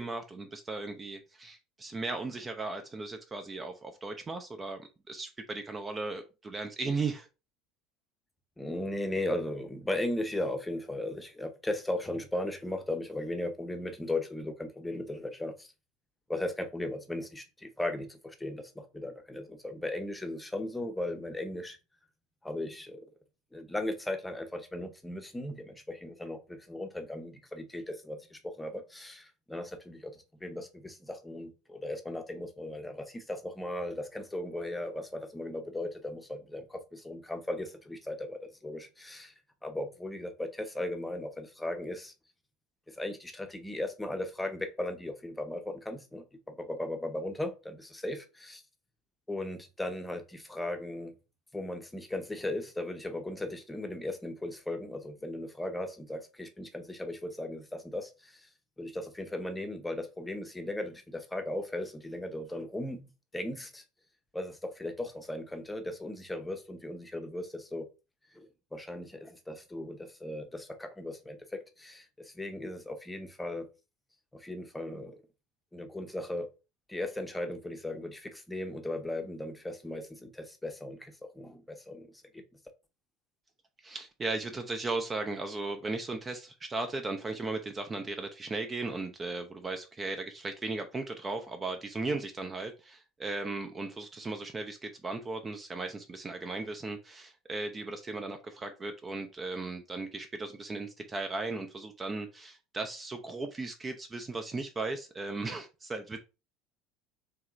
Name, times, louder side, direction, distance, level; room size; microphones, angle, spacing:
voice 1, 0.0-7.3 83.8-106.2, right 3 dB, 20° right, 0.5 m, -36 dB
voice 2, 8.6-15.7 16.3-21.8 22.4-23.0 23.5-39.3 39.6-42.1 42.9-48.6 49.3-51.1 51.5-58.5 58.8-63.8 64.3-67.9 68.3-73.7 74.3-75.2 75.7-76.5 76.9-82.4, left 1 dB, 10° left, 0.8 m, -37 dB
4.7 x 3.1 x 2.5 m
figure-of-eight pair, 70°, 0 cm